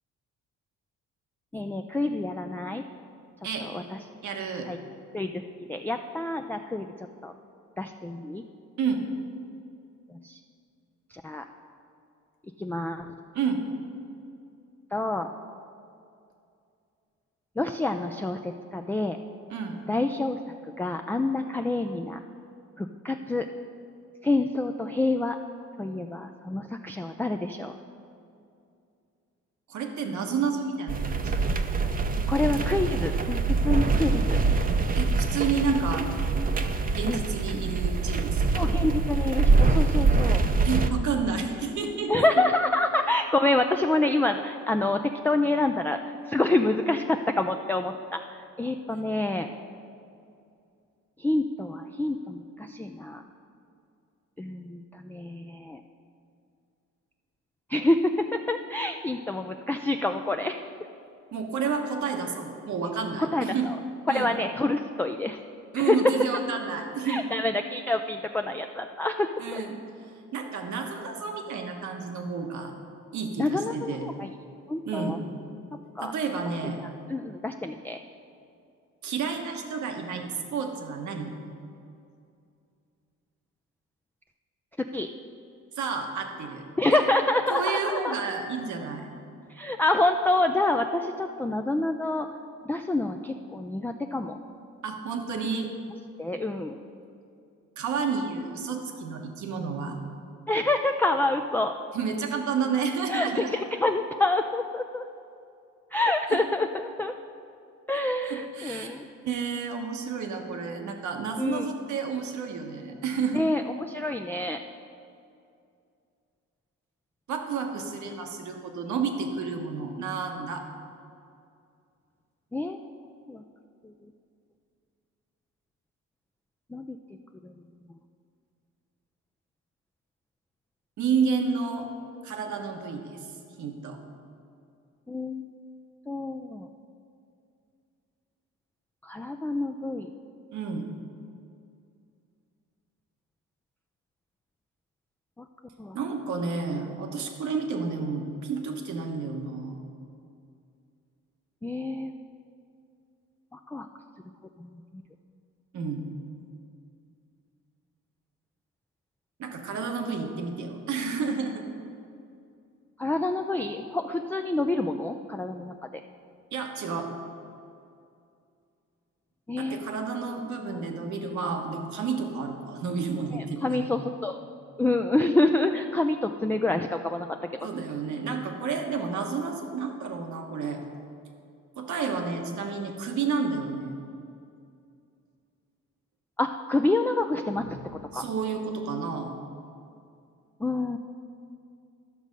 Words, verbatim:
ねえねえ、クイズやらない？ちょっとえ、私、やる。最近クイズ好きで。やったー。じゃあクイズちょっと出していい？うん、よし。じゃあ、いきますうん。と、ロシアの小説家で、うん。代表作がアンナ・カレーニナ、復活、戦争と平和といえば、その作者は誰でしょう？これってなぞなぞみたいな感じ？これはクイズ。普通にクイズ。え、普通になんか、現実にいる人物？もう現実にいる人。そうそうそう。え、わかんない。ごめん、私もね、今、あの、適当に選んだら、すごい難しかったかもって思った。えーっとね、ヒントは、ヒント難しいな。うーんとね、ヒントも難しいかも、これ。もうこれは答え出そう。もうわかんない。答え出そう。こうん。れはね、トルストイです。うん、全然わかんない。ダメだ、聞いてもピンとこないやつだった。うん。なんか、なぞなぞみたいな感じの方がいい気がなぞなぞの方してて。がいい？本当？うん。そっか。例えばオッケー、じゃね、あ、うんうん、出してみて。嫌いな人がいないスポーツは何？好き。そう、合ってる。え、こういう方がいいんじゃない？あ、本当？じゃあ、私ちょっとなぞなぞ出すのは結構苦手かも。あ、本当に。出して、うん。川にいる嘘つきの生き物は？カワウソ。めっちゃ簡単だね。簡単。うん。えー、面白いな、これ。なんか、なぞなぞうん。って面白いよね。ねえ、面白いね。ワクワクすればするほど伸びてくるものなんだ？え、ワクワクする。伸びてくるもの。人間の体の部位です。ヒント。うーんと、体の部位。うん。ワクワクなんかする。ね、私これ見てもね、もうピンときてないんだよな。えー、ワクワクするほど伸びる。うん。なんか体の部位言ってみてよ。体の部位ほ普通に伸びるもの？体の中で。いや、違う。えだってー、体の部分で伸びる、まあ、でも髪とかあるか。伸びるものってね、髪、言ったら。そうそうそう。うん。髪と爪ぐらいしか浮かばなかったけど。そうだよね。なんかこれ、でもなぞなぞなんだろうな、これ。答えはね、ちなみにね、首なんだよね。あ、首を長くして待つってことか。そういうことかな。うん。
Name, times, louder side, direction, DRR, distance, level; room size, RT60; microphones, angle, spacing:
voice 1, 1.5-2.8 3.6-3.8 4.7-4.8 5.1-5.4 5.7-6.9 7.2-7.3 7.8-8.4 10.2-10.4 11.2-11.4 12.6-13.1 14.9-15.3 17.6-19.2 19.9-20.4 20.8-22.2 22.8-23.5 24.2-25.4 25.8-27.7 32.3-34.4 37.1-37.2 38.5-40.4 42.1-49.5 51.2-53.2 54.4-55.8 57.7-58.0 58.3-60.6 63.3-63.8 64.1-65.4 65.8-66.0 67.0-69.6 73.4-74.3 74.7-75.2 76.0-76.1 76.8-78.0 84.8-85.1 86.8-88.2 89.5-92.3 92.6-94.4 96.2-96.8 100.5-101.7 103.1-105.1 105.9-107.1 107.9-109.1 111.4-111.7 113.3-114.6 122.5-122.8 123.3-123.4 123.8-123.9 126.7-127.0 127.4-127.5 135.1-135.4 136.1-136.7 139.0-140.1 145.8-146.0 151.6-152.1 153.5-153.9 154.6-155.0 163.0-165.9 169.5-169.8 170.7-170.8 173.3-174.4 174.8-177.3 186.4-187.8 188.1-188.2 190.6-191.0, left 2 dB, 5° left, 4 dB, 0.3 m, -27 dB
voice 2, 4.2-4.7 8.8-9.0 13.3-13.6 19.5-19.8 29.7-31.6 34.9-36.1 36.9-38.9 40.6-42.4 61.3-63.7 64.1-64.3 65.7-67.2 69.4-69.8 70.3-72.7 73.1-74.0 74.9-75.2 76.0-76.8 79.0-81.3 85.8-87.0 87.5-89.1 94.8-95.7 97.8-100.0 101.9-103.5 106.3-106.4 108.3-108.9 109.2-113.5 117.3-120.6 131.0-131.9 132.2-133.3 133.6-134.0 140.5-140.9 145.9-149.9 155.7-156.1 159.4-161.6 166.5-167.1 169.6-173.9 177.6-180.8 181.8-184.0 187.6-187.7 188.1-189.3, right 5 dB, 70° right, 3 dB, 1.2 m, -30 dB
sound 1, 30.9-40.9, right 3 dB, 30° right, 0.6 m, -24 dB
12.0 x 6.2 x 5.3 m, 2.4 s
cardioid pair, 90°, 30 cm